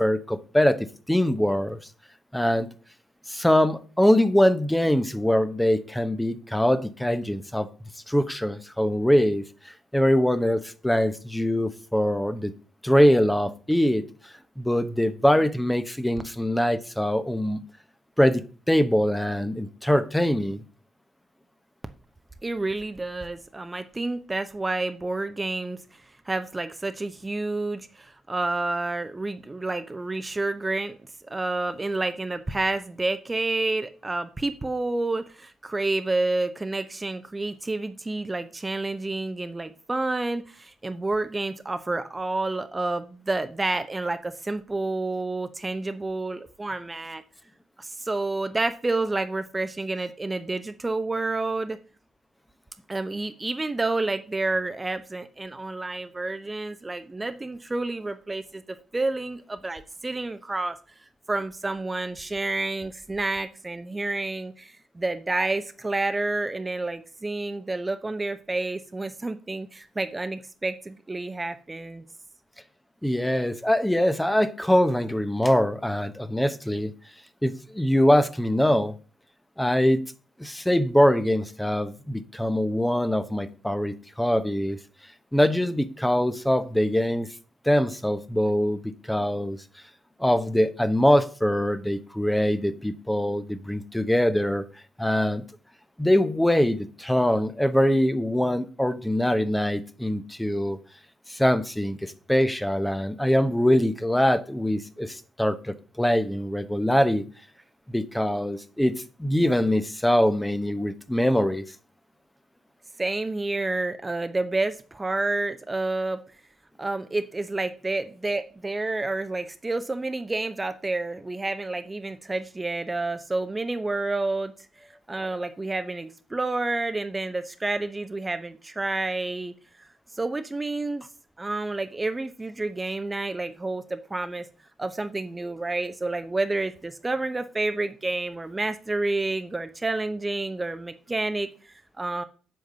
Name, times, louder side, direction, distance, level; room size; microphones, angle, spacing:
voice 1, 0.0-1.8 2.3-2.7 3.3-7.7 8.1-9.4 9.9-12.5 12.8-14.0 14.6-17.6 18.2-20.6 73.0-76.9 77.4-78.9 79.6-80.0 80.4-84.8 85.3-87.3 87.6-88.8 89.1-89.6 90.2-94.6 95.0-95.4 96.0-100.8 101.3-107.2 107.9-111.6, equal, 5° left, 1.0 m, -23 dB
voice 2, 22.4-25.8 26.3-31.0 31.3-47.2 47.8-51.8 52.9-58.6 58.9-60.8 61.3-72.0 113.0-116.2 116.8-124.5 125.1-129.5 130.1-131.0 131.4-134.5 134.8-142.2, right 2 dB, 20° right, 0.9 m, -29 dB
7.8 x 5.2 x 6.7 m
figure-of-eight pair, 40°, 0 cm